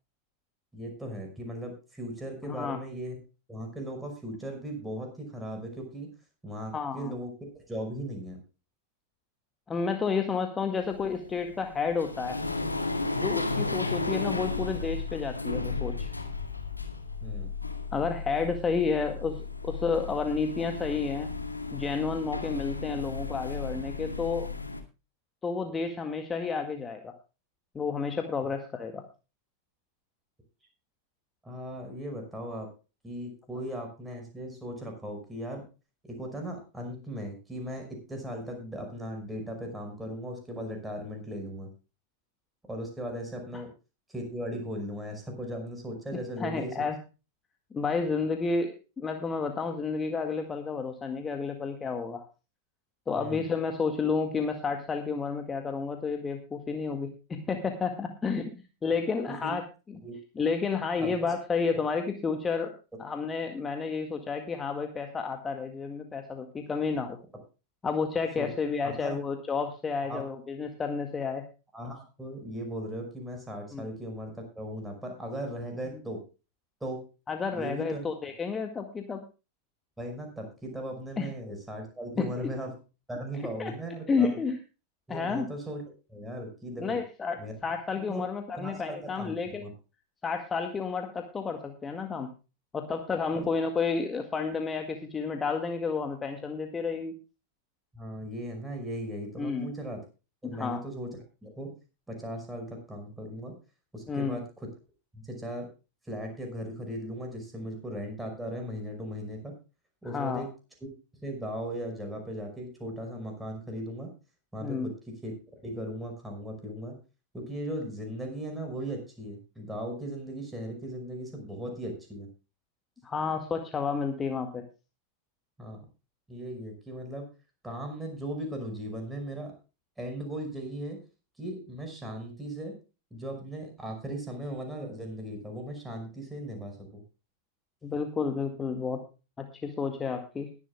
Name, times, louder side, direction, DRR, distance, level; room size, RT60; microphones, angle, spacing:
voice 1, 0.7-3.2 3.5-6.1 6.4-8.4 17.2-17.5 31.4-32.7 33.0-35.7 36.0-41.7 42.7-43.7 44.1-46.8 53.2-53.4 59.3-59.5 60.0-60.2 61.0-61.3 68.4-68.5 68.8-69.2 70.0-70.2 71.7-76.2 76.8-77.1 77.5-78.1 80.0-82.8 83.1-84.4 85.1-85.8 86.1-87.0 87.4-87.5 88.1-88.2 88.6-89.7 93.3-93.5 97.9-100.0 100.4-101.8 102.1-103.5 103.9-104.7 105.1-105.7 106.1-109.5 110.0-110.5 110.8-110.9 111.2-114.1 114.5-115.3 115.6-117.0 117.3-122.3 125.6-125.9 126.3-127.3 127.6-129.5 130.0-131.0 131.4-132.7 133.1-137.0, equal, 5° right, 2 dB, 5.5 m, -38 dB
voice 2, 2.4-2.8 6.7-7.1 9.7-12.4 13.2-16.1 17.9-21.3 21.7-24.5 25.4-27.1 27.7-29.0 43.5-43.6 46.4-47.0 47.7-52.3 53.1-60.0 60.4-62.7 63.0-67.2 67.8-71.4 73.7-73.9 77.3-79.2 81.2-81.3 82.2-82.3 83.6-83.7 84.1-84.6 85.1-85.5 86.8-89.6 90.2-92.3 92.7-97.1 99.4-99.7 100.4-100.8 104.1-104.4 110.0-110.4 114.6-114.9 123.0-124.6 137.8-139.0 139.4-140.5, left 5 dB, 20° left, 6 dB, 1.9 m, -31 dB
sound 1, 10.8-24.8, left 3 dB, 85° left, 2.0 m, -34 dB
21.5 x 11.0 x 2.3 m, 0.31 s
figure-of-eight pair, 90°, 0 cm